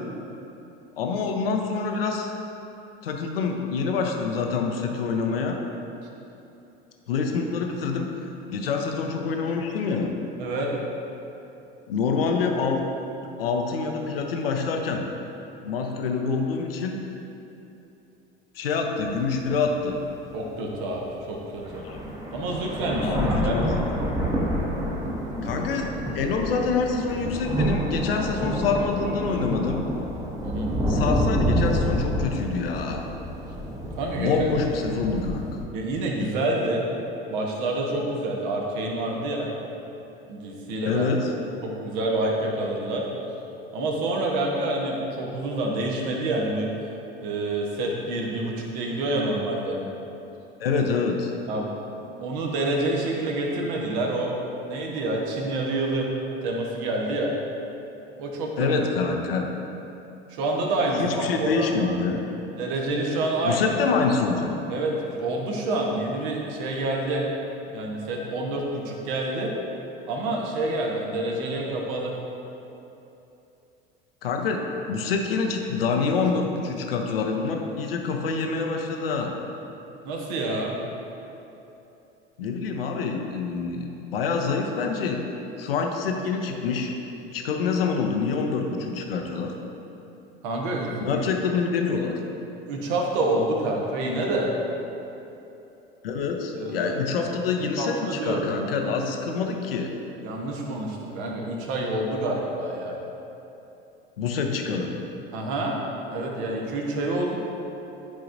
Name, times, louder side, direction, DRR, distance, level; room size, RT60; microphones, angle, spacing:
voice 1, 1.0-2.3 3.0-5.6 7.1-10.1 11.9-12.8 13.4-15.0 15.6-17.0 18.5-20.0 21.8-22.0 23.0-23.7 25.4-29.8 30.9-33.0 34.2-35.5 40.9-41.3 50.6-51.3 58.6-59.5 61.0-62.2 63.4-64.5 74.2-79.3 82.4-85.2 85.6-86.9 87.3-89.5 91.0-92.1 96.0-99.9 104.2-104.9, left 4 dB, 75° left, 2 dB, 0.7 m, -26 dB
sound 1, 19.1-19.2 19.8-19.9 21.2-21.3 21.6-35.6, equal, 10° right, 1.0 m, -28 dB
voice 2, 20.3-21.8 22.3-23.6 30.4-30.7 34.0-34.3 35.7-36.8 37.3-39.6 40.3-41.1 41.6-43.0 43.7-46.7 47.2-49.8 51.5-54.4 54.6-56.1 56.4-57.3 58.2-58.7 60.3-61.7 62.6-63.6 64.7-67.2 67.7-69.5 70.1-72.1 80.0-80.7 90.4-91.2 92.7-94.5 96.5-97.2 97.8-98.9 100.2-103.0 105.3-105.7 106.1-107.4, right 2 dB, 60° right, -1 dB, 1.2 m, -27 dB
10.5 x 4.7 x 2.6 m, 2.9 s
figure-of-eight pair, 70°, 30 cm